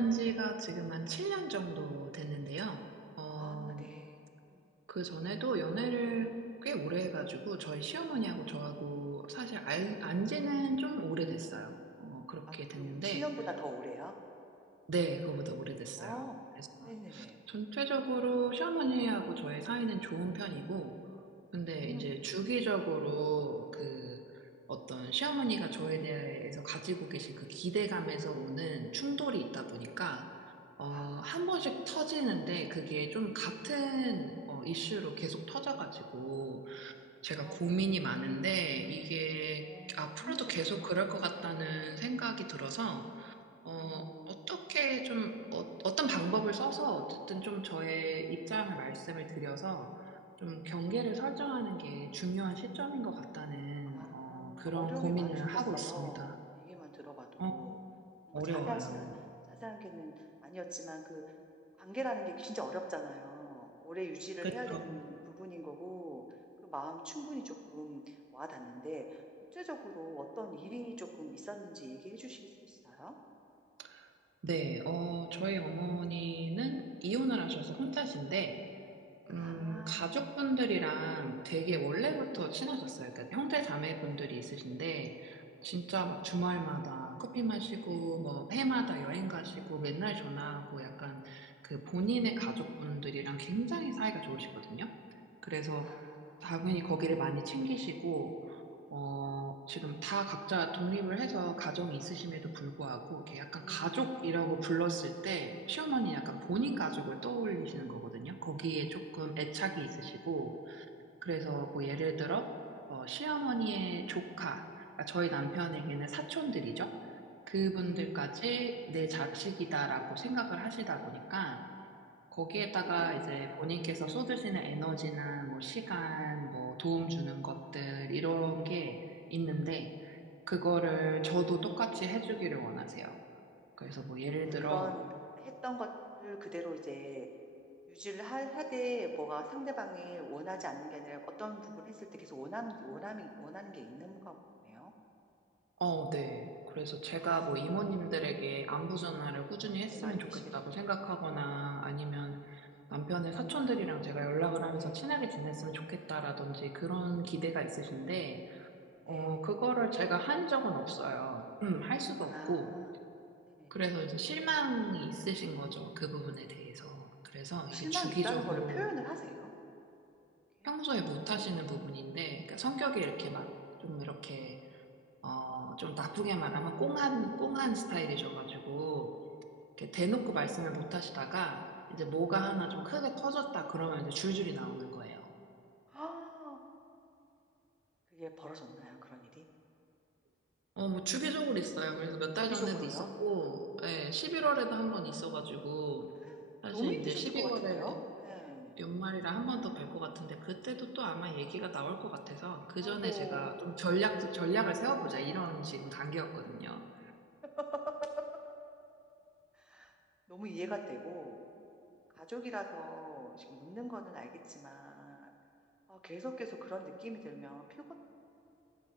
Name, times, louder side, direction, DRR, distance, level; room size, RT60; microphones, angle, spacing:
voice 1, 0.0-2.8 3.2-3.9 4.9-6.3 6.6-13.3 14.9-16.2 16.6-21.0 21.5-24.2 24.7-30.5 30.8-36.9 37.2-43.3 43.6-49.9 50.4-56.4 57.4-57.6 58.3-59.1 64.4-64.8 73.8-74.1 74.4-78.6 79.3-94.9 95.4-96.1 96.4-98.6 98.9-110.9 111.2-112.5 112.9-116.9 117.5-121.6 122.3-130.2 130.5-133.1 133.8-134.9 145.8-158.7 159.1-162.7 163.7-168.9 170.6-173.5 173.8-174.6 175.2-179.1 179.8-185.3 190.8-196.1 196.6-197.9 198.8-206.8, right 4 dB, 75° right, 9 dB, 0.5 m, -36 dB
voice 2, 3.3-4.2 4.5-4.6 12.5-14.1 16.0-16.4 16.8-17.4 21.8-22.2 30.8-31.5 37.4-38.0 39.6-40.5 41.7-42.0 43.7-44.4 53.9-57.8 58.3-59.1 59.6-61.2 61.8-66.2 66.6-69.2 69.5-73.2 79.3-80.1 84.1-84.2 85.6-85.8 87.8-88.0 95.8-96.5 98.8-99.0 103.5-104.1 109.7-109.8 122.7-123.3 124.0-124.5 133.8-134.1 134.4-135.1 135.4-135.9 136.2-137.3 137.9-144.4 144.6-144.9 147.2-147.4 149.9-150.5 153.3-153.8 154.8-154.9 159.1-159.5 162.2-162.9 163.4-163.7 167.6-169.5 170.6-170.7 179.9-180.0 185.9-186.6 188.1-189.5 192.4-193.1 196.2-196.4 196.7-198.8 202.8-203.6 207.4-208.1 209.6-209.9 210.3-211.4 212.1-215.3 215.9-217.9, right 1 dB, 5° right, 3 dB, 0.4 m, -43 dB
10.5 x 4.9 x 5.8 m, 2.7 s
head